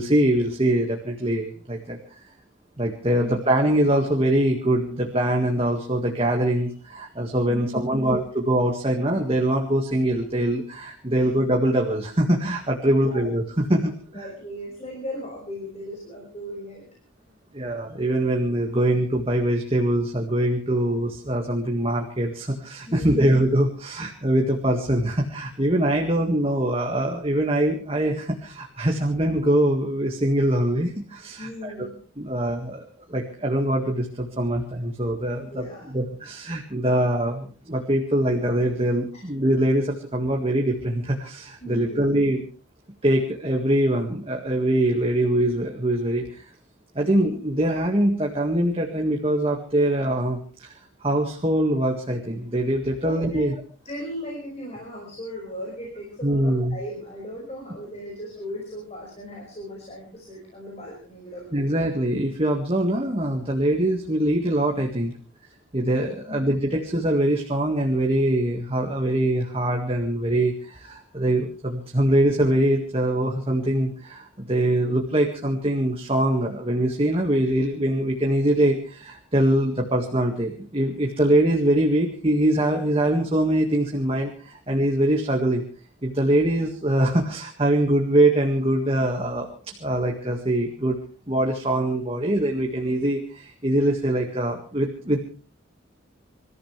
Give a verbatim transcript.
see, we'll see definitely like that. Like the the planning is also very good. The plan and also the gatherings. Uh, so when someone wants to go outside, na, they'll not go single. They'll they'll go double double, or triple triple. Yeah, even when they're going to buy vegetables or going to uh, something markets, they will go with a person. Even I don't know. Uh, uh, even I, I, I sometimes go single only. I don't, uh, like I don't want to disturb someone time. So the the the, the, the people like that, they, they, the ladies are somewhat very different. They literally take everyone, uh, every lady who is who is very. I think they're having that unlimited time because of their uh, household works. I think they they literally. Hmm. Exactly. If you observe, na, the ladies will eat a lot. I think the uh, the detectives are very strong and very har- uh, very hard and very. They some, some ladies are very uh, something. They look like something strong. When we see, na, we we- when we can easily tell the personality. If, if the lady is very weak, he, he's ha- he's having so many things in mind and he's very struggling. If the lady is uh, having good weight and good uh, uh, like uh, say good body, strong body, then we can easy easily say like uh, with with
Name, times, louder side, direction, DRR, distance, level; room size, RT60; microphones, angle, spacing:
voice 1, 0.0-2.0 2.8-14.2 17.5-31.9 32.2-32.8 33.1-35.7 35.9-42.4 43.0-46.5 47.0-50.7 51.0-53.5 56.2-56.8 61.5-65.1 65.7-85.6 86.0-91.0 91.3-95.2, right 1 dB, 30° right, 1 dB, 1.9 m, -23 dB
voice 2, 7.5-8.1 11.1-11.3 12.9-13.3 14.1-16.8 17.2-17.3 22.9-23.3 31.4-31.9 35.4-36.0 39.1-39.3 41.6-42.2 53.0-53.5 53.8-61.8 66.3-66.5, equal, 30° left, -2 dB, 5.9 m, -37 dB
27.5 x 14.0 x 3.4 m, 0.39 s
head